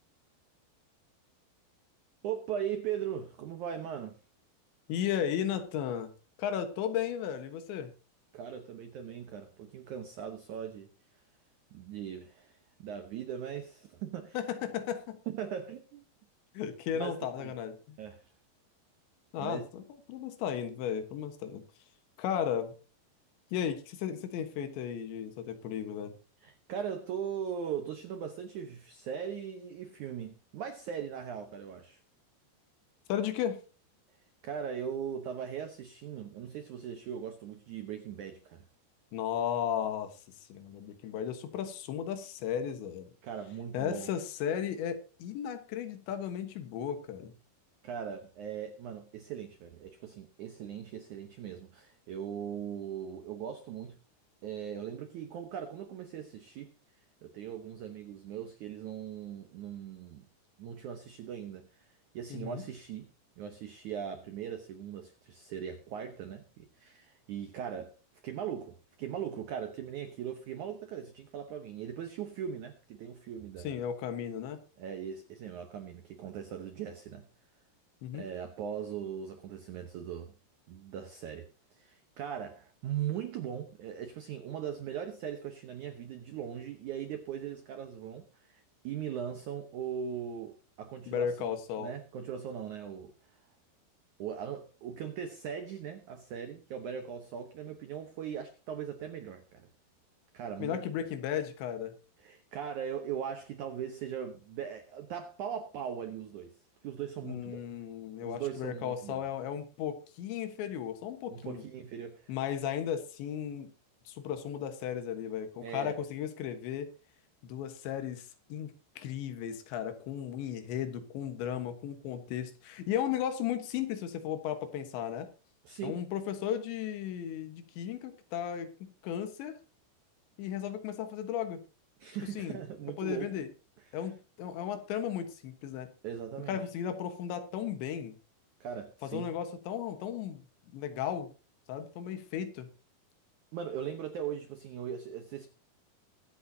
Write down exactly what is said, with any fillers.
Opa, e aí, Pedro? Como vai, mano? E aí, Natan? Cara, eu tô bem, velho. E você? Cara, eu também também, cara. Um pouquinho cansado só de, de da vida, mas Que não mas tá, tá indo. sacanagem. É, Ah, mas tá- pelo menos tá indo, velho. Pelo menos tá indo. Cara, e aí, o que que você você tem feito aí de seu tempo livre, velho? cara, eu tô tô assistindo bastante série e filme. Mais série na real, cara, eu acho. Série de quê? Cara, eu tava reassistindo, eu não sei se você assistiu, eu gosto muito de Breaking Bad, cara. Nossa senhora, Breaking Bad é o suprassumo das séries, velho. Cara, muito Essa bom. série é inacreditavelmente boa, cara. Cara, é, mano, excelente, velho. É tipo assim, excelente, excelente mesmo. Eu, eu gosto muito. É, eu lembro que, quando, cara, quando eu comecei a assistir, eu tenho alguns amigos meus que eles não, não, não tinham assistido ainda. E assim, eu Uhum. assisti. Eu assisti a primeira, a segunda, a terceira e a quarta, né? E, e, cara, fiquei maluco. Fiquei maluco, cara. Eu terminei aquilo, eu fiquei maluco da cabeça. Eu tinha que falar pra alguém. E depois assisti o filme, né? Porque tem um filme Sim, da. é o caminho, né? É, esse, esse mesmo, é o Caminho, que conta a história do Jesse, né? Uhum. É, após os acontecimentos do, da série. Cara, muito bom. É, é, tipo assim, uma das melhores séries que eu assisti na minha vida, de longe. E aí depois eles caras vão e me lançam o, a Better Call continuação, né? Saul. Continuação não, né? O, o, a- o que antecede, né, a série, que é o Better Call Saul, que na minha opinião foi, acho que talvez até melhor, cara. Cara, Melhor que muito bom. Breaking Bad, cara. Cara, eu, eu acho que talvez seja. be- Tá pau a pau ali os dois. Porque os dois são muito bons. Hum, eu Os acho dois que são Better Call muito Saul bons. é, é um pouquinho inferior, só um Um pouquinho. pouquinho inferior. Mas ainda assim, suprassumo das séries ali, velho. O cara É, conseguiu escrever duas séries incríveis, cara, com um enredo, com drama, com contexto. E é um negócio muito simples se você for parar pra pensar, né? É um sim. professor de, de química que tá com câncer e resolve começar a fazer droga. Tipo assim, pra Muito poder louco. vender. É, um, é um- é uma trama muito simples, né? O cara Exatamente. conseguiu aprofundar tão bem, Cara, fazer um sim. negócio tão, tão legal, sabe? Tão bem feito. Mano, eu lembro até hoje, tipo assim, eu, ia- vocês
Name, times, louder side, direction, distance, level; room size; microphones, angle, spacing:
voice 1, 2.2-4.2 8.3-10.9 11.7-14.4 15.3-16.0 17.0-17.5 18.0-18.3 19.4-19.7 26.4-32.0 34.4-38.6 43.2-44.1 47.8-54.0 54.4-56.7 57.2-60.3 60.6-67.9 68.2-73.7 74.8-77.3 78.1-80.4 80.7-93.1 94.2-99.7 100.3-101.1 102.2-107.7 108.2-109.2 111.3-112.4 115.6-116.0 125.6-126.0 132.0-133.4 136.0-136.7 138.6-139.3 143.5-145.5, right 8 dB, 90° right, 1.7 m, -39 dB
voice 2, 4.9-6.1 6.4-7.9 14.4-15.2 16.6-18.0 19.3-19.8 20.1-21.6 22.2-22.7 23.5-26.1 33.1-33.6 39.1-40.1 40.5-43.1 43.7-47.3 62.3-62.6 73.7-74.6 78.0-78.3 91.1-91.9 100.6-101.9 107.2-111.6 112.3-113.7 114.1-116.9 117.4-125.3 125.8-129.6 130.4-131.6 132.4-132.6 133.0-133.5 133.9-135.9 136.5-138.2 139.0-140.4 140.7-141.3 141.7-142.7, left 9 dB, 85° left, 3.6 m, -35 dB
23.0 x 8.4 x 2.8 m
omnidirectional pair, 5.1 m